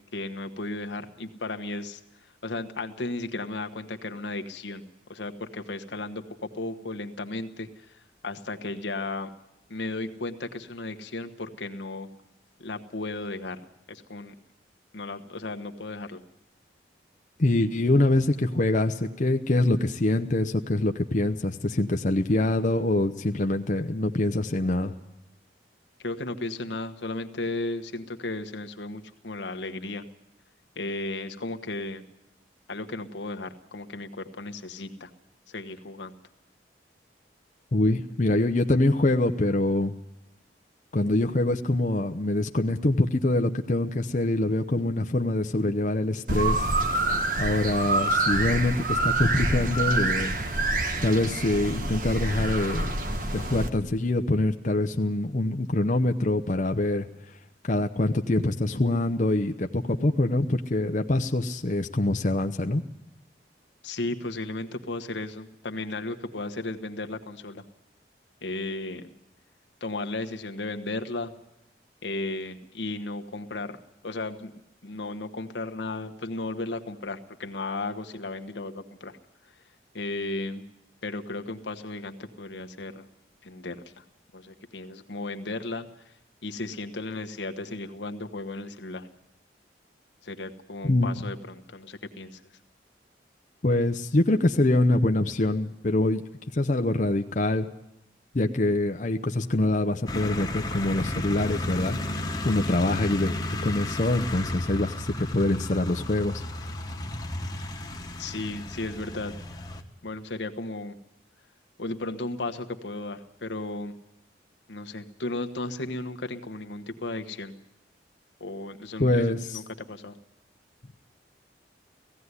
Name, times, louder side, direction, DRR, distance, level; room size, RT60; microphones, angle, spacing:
voice 1, 0.1-6.2 6.5-9.3 9.7-12.1 12.6-13.6 13.9-14.3 14.9-16.2 26.0-30.0 30.8-32.0 32.7-35.1 35.5-36.2 63.8-67.6 68.4-69.1 69.8-71.3 72.0-74.5 74.8-79.2 79.9-80.7 81.0-83.1 83.4-84.0 84.3-85.9 86.4-89.1 90.2-92.4 108.2-109.6 110.0-111.0 111.8-113.9 114.7-117.5 118.4-119.2 119.5-120.1, left 2 dB, 85° left, 6 dB, 1.3 m, -35 dB
voice 2, 17.4-24.9 37.7-39.9 40.9-46.7 47.4-50.3 51.0-52.9 53.3-57.1 57.6-62.8 90.8-91.2 93.6-96.2 96.5-97.7 98.3-103.4 103.6-106.4 119.0-119.6, left 2 dB, 45° left, 5 dB, 0.7 m, -24 dB
sound 1, 46.3-53.7, right 2 dB, 50° right, 1.4 m, -27 dB
sound 2, 100.1-109.8, left 1 dB, 20° left, 1.3 m, -33 dB
17.0 x 16.0 x 9.7 m, 0.89 s
head